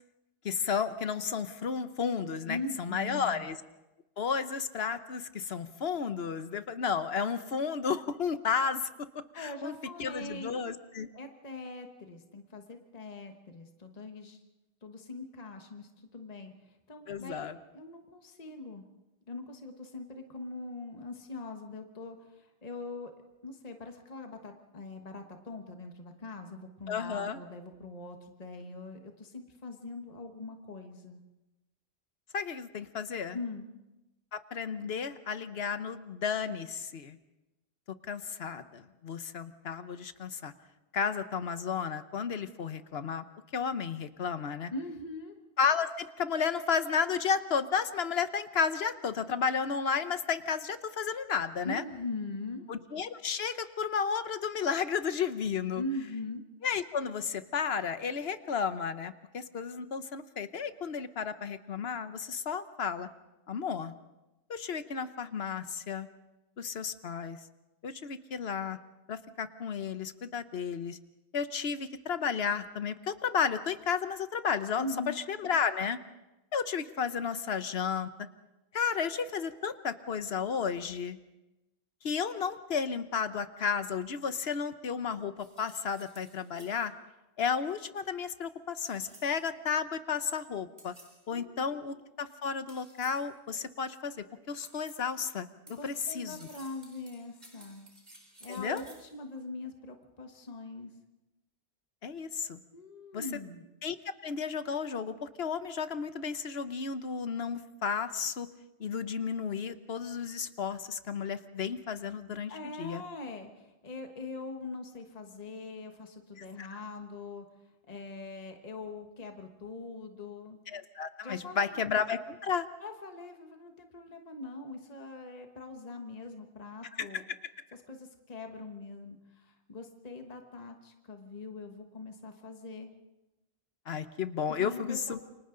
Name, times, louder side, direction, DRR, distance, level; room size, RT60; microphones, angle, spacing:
voice 1, 0.4-3.6 4.2-9.7 10.0-11.1 17.1-17.6 26.9-27.4 32.3-33.4 34.3-37.2 38.1-40.5 40.9-43.2 43.5-44.7 45.6-51.8 52.7-55.8 56.6-63.1 63.5-63.9 64.5-66.1 66.6-67.4 67.8-68.8 69.1-71.0 71.3-74.8 75.3-76.0 76.5-78.1 78.7-81.2 82.0-86.9 87.4-90.9 91.3-94.1 94.5-96.5 98.5-98.8 102.0-102.6 103.1-103.2 103.8-104.0 104.2-108.5 108.8-112.5 112.8-113.0 116.6-116.7 120.7-122.7 127.0-127.2 133.9-135.2, left 6 dB, 65° left, 11 dB, 1.2 m, -33 dB
voice 2, 2.5-3.4 9.3-10.7 11.1-14.4 14.8-18.9 19.3-23.1 23.4-31.2 33.3-33.7 44.7-45.4 51.6-52.7 55.7-56.4 74.8-75.2 91.3-91.9 95.7-97.9 98.4-100.9 102.7-103.6 112.5-117.5 117.9-120.6 121.2-121.8 122.8-127.2 127.9-132.9 134.5-135.2, left 3 dB, 35° left, 5 dB, 1.4 m, -42 dB
sound 1, 85.4-86.8 88.8-89.4 90.8-91.2 92.7-93.3 94.6-95.2 95.7-99.1, right 1 dB, 40° right, 4.5 m, -56 dB
28.5 x 24.5 x 3.9 m, 1.0 s
omnidirectional pair, 1.1 m